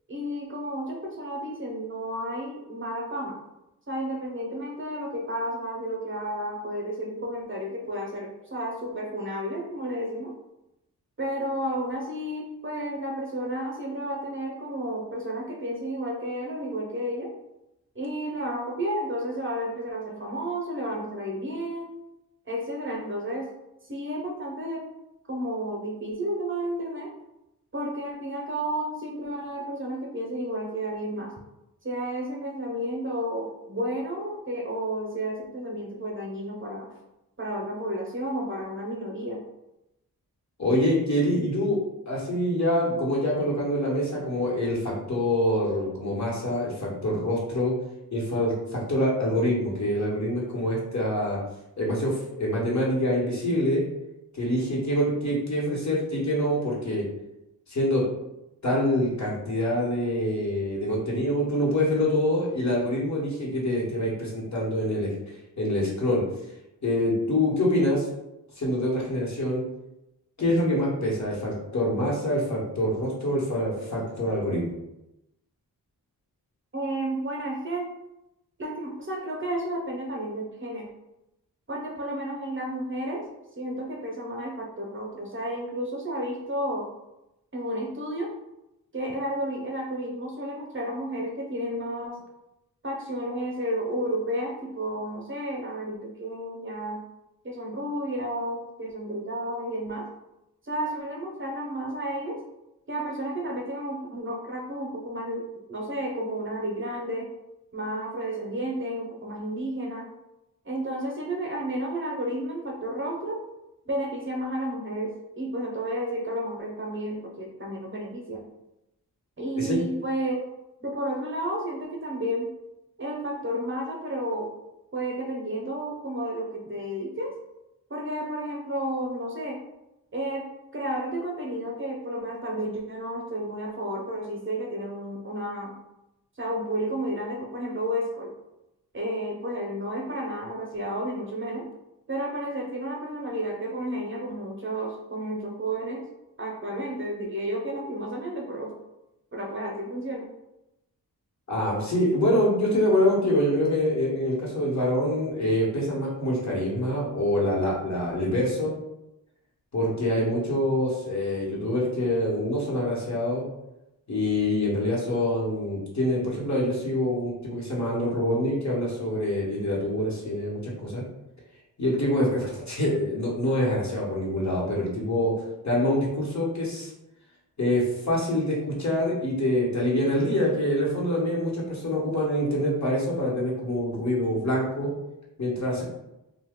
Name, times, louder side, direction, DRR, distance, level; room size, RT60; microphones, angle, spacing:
voice 1, 0.1-3.4 3.9-10.3 11.2-17.3 17.9-21.9 22.5-23.5 23.8-24.8 25.3-27.1 27.7-31.3 31.8-36.9 37.4-39.4 76.7-77.9 78.6-80.9 81.7-83.2 83.6-86.9 87.5-88.3 88.9-92.2 92.8-97.0 97.4-100.0 100.6-102.4 102.9-107.3 107.7-110.1 110.6-113.4 113.9-118.4 119.4-120.4 120.8-122.5 123.0-124.5 124.9-127.3 127.9-129.6 130.1-130.4 130.7-135.7 136.4-138.3 138.9-141.6 142.1-146.0 146.4-148.7 149.3-150.3, right 1 dB, 35° right, -1 dB, 0.7 m, -32 dB
voice 2, 40.6-47.7 48.1-51.4 51.8-53.8 54.3-57.0 57.7-58.0 58.6-65.1 65.6-66.2 66.8-68.0 68.6-69.6 70.4-74.7 119.6-119.8 151.5-158.7 159.7-163.4 164.1-171.0 171.8-175.3 175.6-176.9 177.6-184.9 185.4-185.8, left 1 dB, 50° left, -4 dB, 1.1 m, -25 dB
2.8 x 2.2 x 3.6 m, 0.90 s
wide cardioid pair, 80°, 37 cm